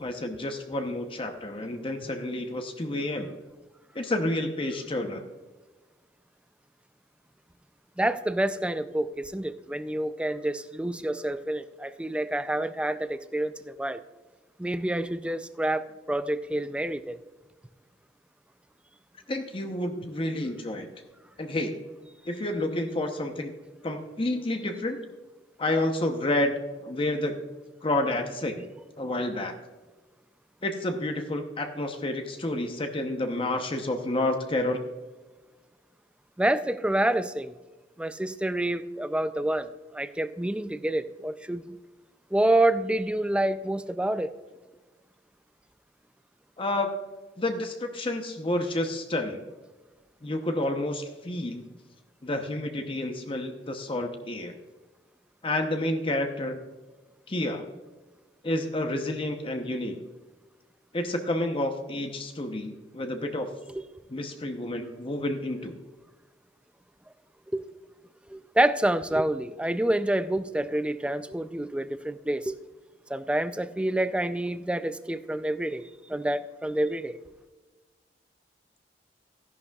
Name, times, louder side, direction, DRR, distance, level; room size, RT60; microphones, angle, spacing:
voice 1, 0.0-3.3 3.9-5.2 19.3-20.9 21.4-21.8 22.3-23.5 23.8-25.0 25.6-26.6 26.8-27.4 27.8-28.6 29.0-29.5 30.6-34.8 46.6-47.0 47.4-49.4 50.2-51.6 52.2-54.6 55.4-56.6 57.3-57.7 58.4-60.0 60.9-63.5 64.1-65.7, left 1 dB, 30° left, 5 dB, 0.8 m, -29 dB
voice 2, 8.0-14.0 14.6-17.2 36.4-37.5 38.0-41.6 42.3-44.3 67.5-67.7 68.3-72.6 73.1-75.8 76.1-77.1, right 1 dB, 5° right, 12 dB, 0.4 m, -28 dB
14.5 x 11.0 x 2.3 m, 1.2 s
head